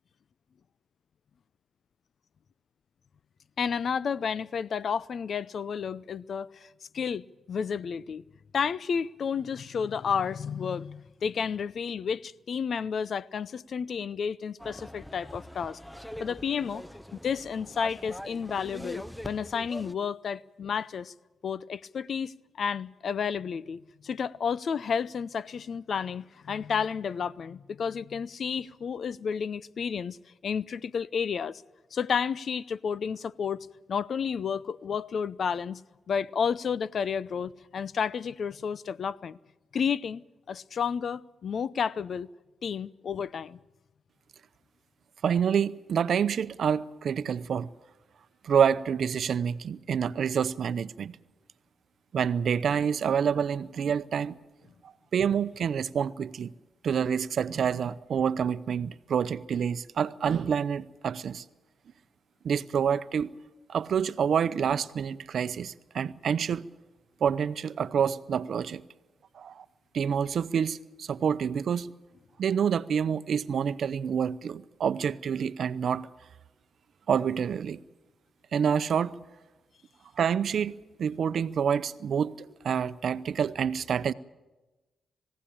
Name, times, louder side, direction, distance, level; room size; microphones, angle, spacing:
voice 1, 3.6-6.7 6.9-8.2 8.5-15.8 16.2-16.8 17.1-21.1 21.4-30.2 30.4-31.6 31.9-35.8 36.1-39.4 39.7-42.3 42.6-43.6, left 6 dB, 65° left, 0.6 m, -31 dB
sound 1, 14.6-19.9, equal, 5° left, 0.7 m, -43 dB
voice 2, 45.2-47.7 48.4-51.2 52.1-54.4 55.1-56.5 56.8-61.4 62.4-63.3 63.7-66.6 67.2-68.8 69.3-69.6 69.9-71.9 72.4-76.1 77.1-77.8 78.5-79.2 80.2-84.1, right 7 dB, 70° right, 0.7 m, -27 dB
21.5 x 16.5 x 8.7 m
cardioid pair, 65°, 0 cm